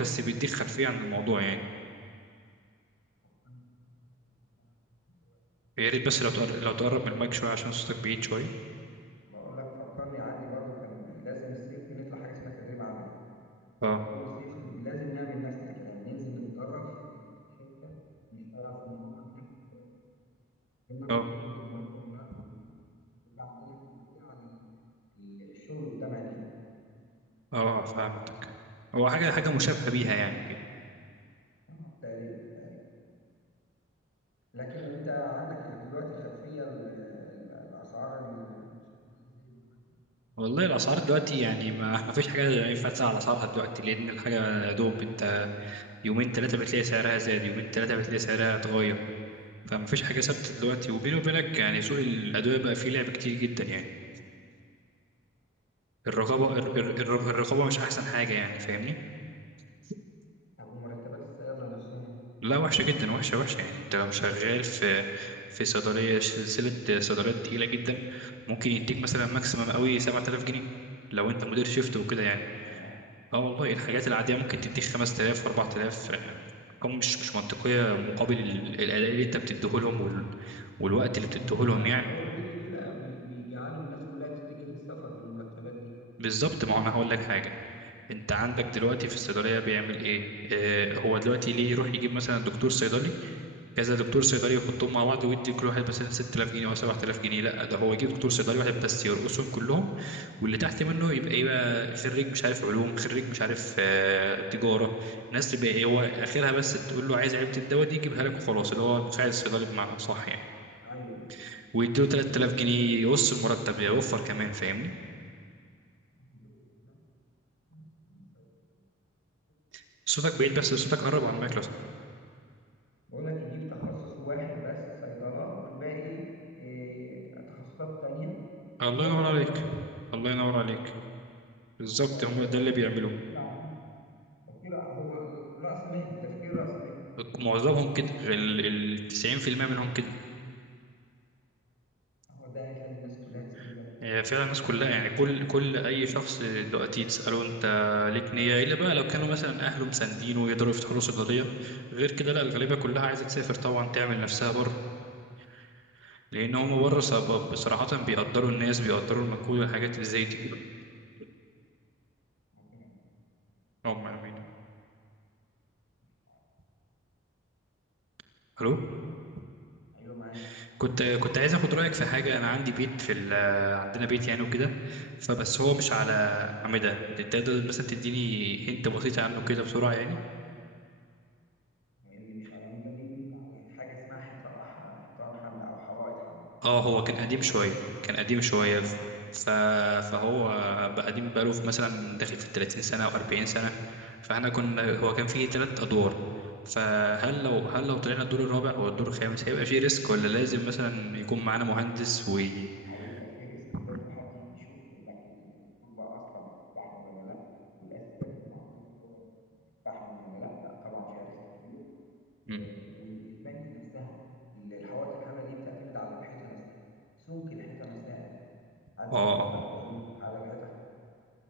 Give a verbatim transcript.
بس بيديك خلفيه عن الموضوع يعني. يا ريت بس لو تقرب لو تقرب من المايك شويه عشان صوتك بعيد شويه. بقول لك فكرني عندي برضه كان لازم الصيف نطلع حاجه اسمها تدريب عملي. اه الصيف لازم نعمل نفس الحاجه، يعني ننزل نتدرب في شركه نشتغل في الموقع اه الشغل قدام عينينا. اه فهمتك. هو حاجه حاجه مشابهه بيها يعني كده. لكن انت عندك دلوقتي خلفيه الاسعار؟ والله الاسعار دلوقتي يعني ما ما فيش حاجه ينفع تسأل على اسعارها دلوقتي، لان الحاجه يا دوب انت يومين ثلاثه بتلاقي سعرها زاد، يومين ثلاثه بتلاقي سعرها اتغير، فما فيش حاجه ثابته دلوقتي. وبيني وبينك يعني سوق الادويه بقى فيه لعب كتير جدا يعني. الرقابه الر- الر- الرقابه مش احسن حاجه يعني، فاهمني؟ طب ومرتبات الصيادله نفسهم؟ لا وحشه جدا، وحشه وحشه يعني. انت لو شغال في في صيدليه سلسله صيدليات تقيله جدا ممكن يديك مثلا ماكسيمم قوي سبعة آلاف جنيه لو انت مدير شيفت وكده يعني. اه والله الحاجات العاديه ممكن تديك خمسة آلاف أربعة آلاف. ارقام مش مش منطقيه مقابل ال- الاداء اللي انت بتديه لهم وال... والوقت اللي بتديه لهم يعني. هو دي اللي بقى بي- بيجعلوا الناس كلها تتجه للسفر بالمرتبات دي. بالظبط. ما هو انا هقول لك حاجه، انت عندك دلوقتي في الصيدليه بيعمل ايه؟ آه هو دلوقتي ليه يروح يجيب مثلا دكتور صيدلي كذا دكتور صيدلي يحطهم مع بعض ويدي كل واحد مثلا ستة آلاف جنيه او سبعة آلاف جنيه؟ لا ده هو يجيب دكتور صيدلي واحد بس يرقصهم كلهم، واللي تحت منه يبقى ايه بقى؟ خريج مش عارف علوم، خريج مش عارف آه تجاره. ناس تبقى ايه هو اخرها بس تقول له عايز علبه الدواء دي يجيبها لك وخلاص، اللي هو مساعد الصيدلي بمعنى صح يعني. ايوه ويديله ثلاثة آلاف جنيه يقص المرتب يوفر كمان، فاهمني؟ صوتك بعيد، بس صوتك قرب على المايك لو سمحت. بقول لك يجيب تخصص واحد بس صيدله والباقي إيه، تخصصات تانية. الله ينور عليك، الله ينور عليك. بالظبط هم ده اللي بيعملوه. تفكير عظيم. تفكير هو راس مال، تفكير راس مال. معظمهم كده، ال ال تسعين في المية منهم كده. هو ده هيخلي الناس كلها تسيب البلد. هي فعلا الناس كلها يعني، كل كل اي شخص دلوقتي تساله انت ليك نيه، الا بقى لو كانوا مثلا اهله مساندينه ويقدروا يفتحوا له صيدليه. غير كده لا، الغالبيه كلها عايزه تسافر طبعا تعمل نفسها بره، لان هم بره صعب- بصراحه بيقدروا الناس، بيقدروا المجهود والحاجات اللي زي دي. اللهم امين. الو. ايوه معاك. كنت كنت عايز اخد رايك في حاجه. انا عندي بيت في ال- عندنا بيت يعني وكده، فبس هو مش على اعمده. تقدر مثلا تديني هنت بسيطه عنه كده بسرعه يعني؟ اللي مش على مدى دي على حاجه اسمها حيطان حيطان حمراء او حوائط حمراء. اه هو كان قديم شويه، كان قديم شويه ف... ف- فهو بقى قديم بقاله في مثلا داخل في ثلاثين سنه او أربعين سنه. فاحنا كنا هو كان فيه ثلاث ادوار، فهل لو هل لو طلعنا الدور الرابع او الدور الخامس هيبقى فيه ريسك، ولا لازم مثلا يكون معانا مهندس و هيبقى في ريسك، لازم حد يجي يشوف لك التربه اصلا تستحمل ولا لا، والاساسات اللي محطوطه جوه تستحمل ولا لا. لا طبعا فيها ريسك كبير. مم. آه، والمباني نفسها، الحوائط الحمراء دي بتعتمد على الحيطه نفسها، سمك الحيطه نفسها، هل في تربه اه او لا على الحيطه.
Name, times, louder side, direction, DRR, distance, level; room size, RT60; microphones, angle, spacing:
voice 1, 0.0-1.6 5.8-8.5 13.8-14.0 21.1-21.2 27.5-28.5 28.9-30.4 40.4-49.0 49.6-53.8 56.0-59.0 62.4-70.6 71.1-72.8 73.3-76.4 76.8-82.1 86.2-87.5 87.8-93.4 93.8-110.4 111.4-114.9 120.1-121.7 128.8-129.5 130.1-130.9 131.8-133.1 137.3-140.1 144.0-154.7 155.5-155.6 156.0-160.6 163.8-164.4 168.6-168.8 170.3-180.2 186.6-187.8 188.0-188.8 189.3-196.1 196.7-202.7 212.5-212.6 219.1-219.5, right 3 dB, 90° right, 5 dB, 2.1 m, -28 dB
voice 2, 9.3-13.1 13.9-17.3 17.6-18.0 18.3-19.4 19.7-19.9 20.9-22.7 23.2-24.7 25.2-26.4 31.7-32.8 34.5-38.8 39.1-39.8 56.8-57.0 60.6-62.1 72.6-72.9 81.3-85.9 110.8-111.4 111.8-112.3 116.2-116.6 116.8-117.0 117.7-118.5 123.1-126.3 126.6-128.3 128.9-129.7 131.8-132.4 132.7-132.9 133.3-133.8 134.5-137.0 142.3-143.9 144.5-144.9 162.5-163.2 163.9-164.5 166.3-166.4 169.9-170.4 182.0-186.4 187.4-187.6 188.5-188.8 202.9-205.6 205.8-207.4 207.8-209.2 209.8-211.8 212.5-214.1 214.5-216.6 217.3-218.5 219.0-220.7, left 1 dB, 80° left, 2 dB, 6.4 m, -40 dB
27.0 x 25.5 x 8.2 m, 2.1 s
head